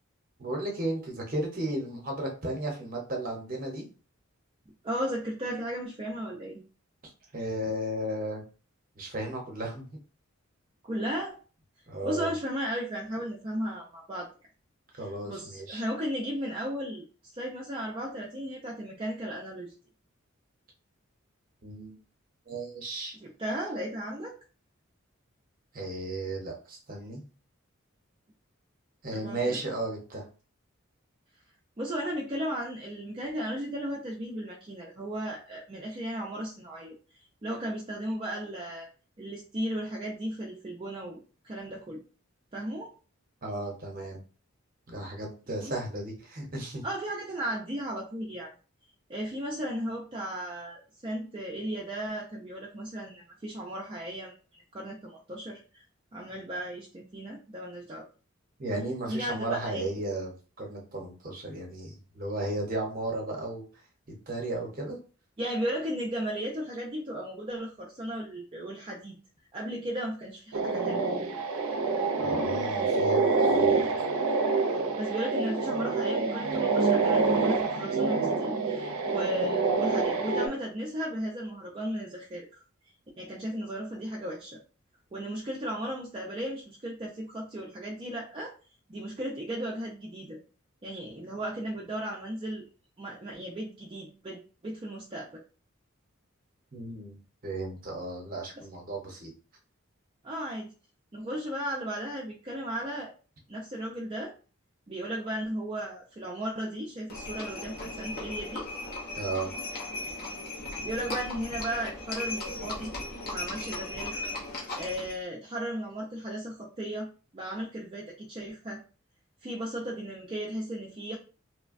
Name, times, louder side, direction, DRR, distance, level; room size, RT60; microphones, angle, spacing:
voice 1, 0.4-3.8 7.3-8.4 9.0-9.9 11.9-12.3 15.0-15.8 21.6-21.9 22.5-23.2 25.7-27.2 29.0-30.2 43.4-44.2 44.9-46.8 58.6-63.6 64.3-65.0 72.2-73.8 96.7-97.2 97.4-99.3 109.2-109.5, right 2 dB, 40° right, 1 dB, 0.7 m, -34 dB
voice 2, 4.8-6.6 10.8-11.4 12.0-14.3 14.9-17.0 17.4-19.7 23.2-24.3 29.1-29.6 31.8-36.9 37.4-38.9 39.2-42.0 42.5-42.9 45.6-45.7 46.8-48.5 49.1-55.8 56.1-58.1 59.1-59.8 65.4-69.2 69.5-71.2 74.7-82.5 83.2-84.6 85.1-88.5 88.9-90.4 90.8-92.6 93.0-95.4 100.2-100.7 101.1-103.1 103.5-104.3 104.9-108.7 110.5-112.9 113.3-114.3 114.7-118.8 119.4-121.2, equal, 25° right, -3 dB, 0.4 m, -35 dB
sound 1, 70.5-80.5, right 4 dB, 85° right, 0.4 m, -26 dB
Livestock farm animals working animals, 107.1-115.2, left 2 dB, 45° left, 0.7 m, -37 dB
3.0 x 2.1 x 2.4 m, 0.36 s
head